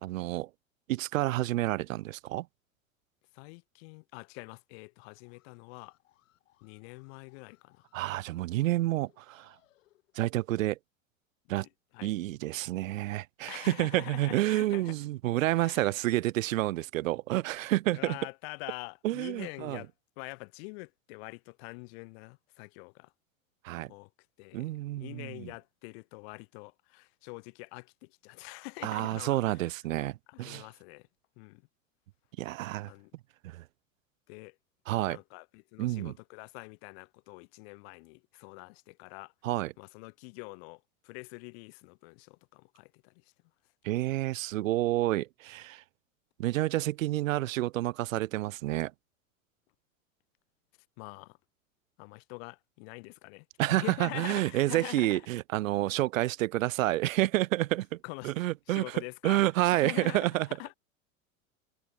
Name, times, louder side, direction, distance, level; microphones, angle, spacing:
voice 1, 0.0-0.5 0.9-2.5 7.9-9.6 10.1-10.8 11.5-11.7 12.0-18.2 19.0-19.8 23.6-23.9 24.5-25.5 28.8-30.7 32.4-32.9 33.4-33.6 34.9-35.2 35.8-36.1 39.4-39.7 43.8-45.8 46.4-48.9 53.6-60.5, right 16 dB, 75° right, 0.6 m, -29 dB
voice 2, 3.3-6.0 6.6-7.8 11.9-12.1 13.4-14.9 15.5-15.9 17.9-19.9 20.2-23.1 23.9-24.1 24.4-24.7 25.0-29.6 30.3-31.1 31.4-31.6 32.9-33.1 34.3-34.6 35.1-39.3 39.8-43.1 51.0-51.4 52.0-55.2 58.0-58.3 58.7-59.4 59.7-60.7, left 31 dB, 50° left, 0.6 m, -45 dB
Alarm, 5.2-10.3, left 15 dB, 70° left, 4.6 m, -69 dB
hypercardioid pair, 90°, 40 cm